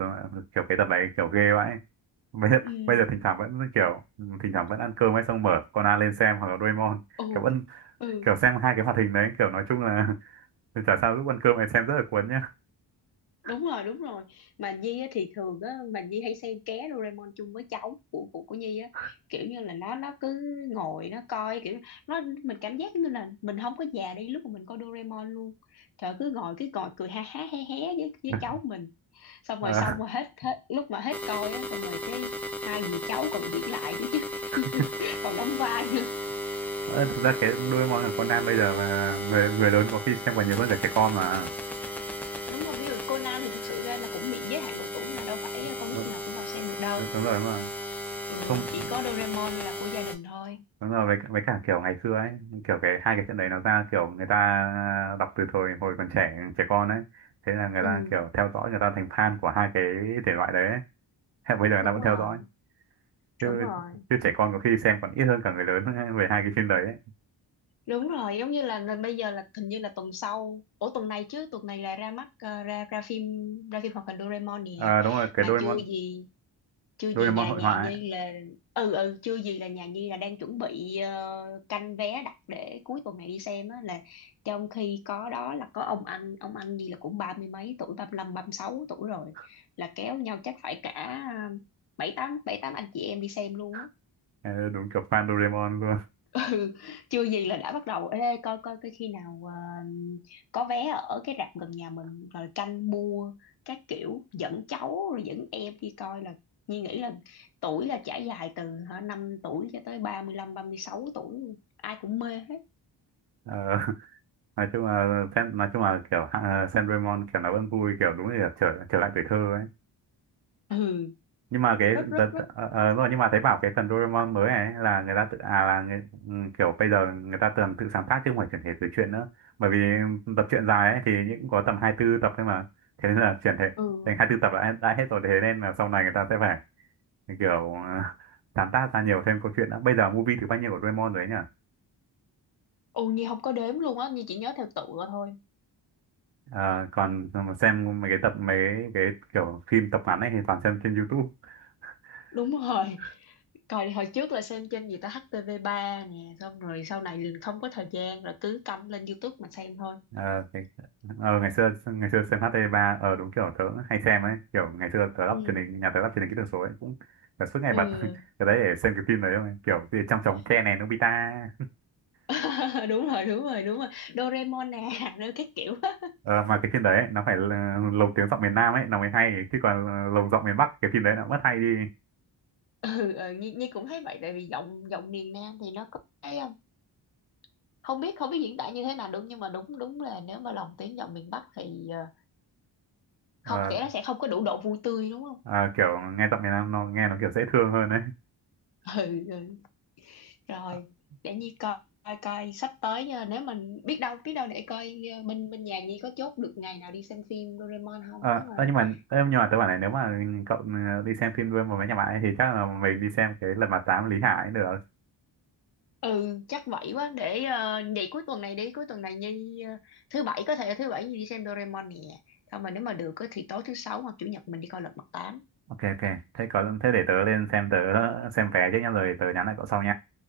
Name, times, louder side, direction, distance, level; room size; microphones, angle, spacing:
voice 1, 0.0-1.8 2.3-7.0 7.4-7.6 8.2-10.2 10.8-12.5 13.4-13.5 18.9-19.1 28.3-28.4 29.6-30.0 36.9-41.5 45.9-46.1 47.0-47.7 48.5-48.9 50.8-57.0 57.5-60.8 61.5-62.4 63.4-63.7 64.1-67.0 74.8-75.8 77.1-77.9 93.7-93.8 94.4-96.0 113.5-113.9 114.6-119.7 121.5-122.3 122.6-129.3 129.6-132.6 133.0-133.7 134.1-136.6 137.3-138.1 138.6-141.4 146.5-152.2 160.1-160.7 161.0-167.0 167.4-167.9 168.4-171.5 176.3-181.9 193.5-193.8 195.5-198.1 208.2-214.8 225.8-229.9, right 9 dB, 65° right, 0.5 m, -26 dB
voice 2, 2.6-3.0 7.2-7.5 8.0-8.3 13.4-32.3 32.6-36.1 42.5-47.1 48.3-50.6 57.8-58.2 61.8-62.4 63.4-64.0 67.9-76.3 77.0-91.6 92.0-93.9 96.3-106.4 106.7-111.6 111.8-112.6 120.7-121.1 121.9-122.5 133.8-134.2 142.9-145.4 152.3-153.3 153.7-160.0 165.3-165.6 167.7-168.2 172.3-176.2 182.8-185.9 186.2-186.6 187.8-192.1 193.4-195.4 198.8-199.6 200.0-200.9 201.2-201.8 202.0-208.7 216.0-222.2 222.5-225.4, left 8 dB, 60° left, 0.5 m, -33 dB
sound 1, 31.1-50.2, left 1 dB, 5° left, 0.3 m, -35 dB
2.5 x 2.1 x 2.3 m
cardioid pair, 60°, 45 cm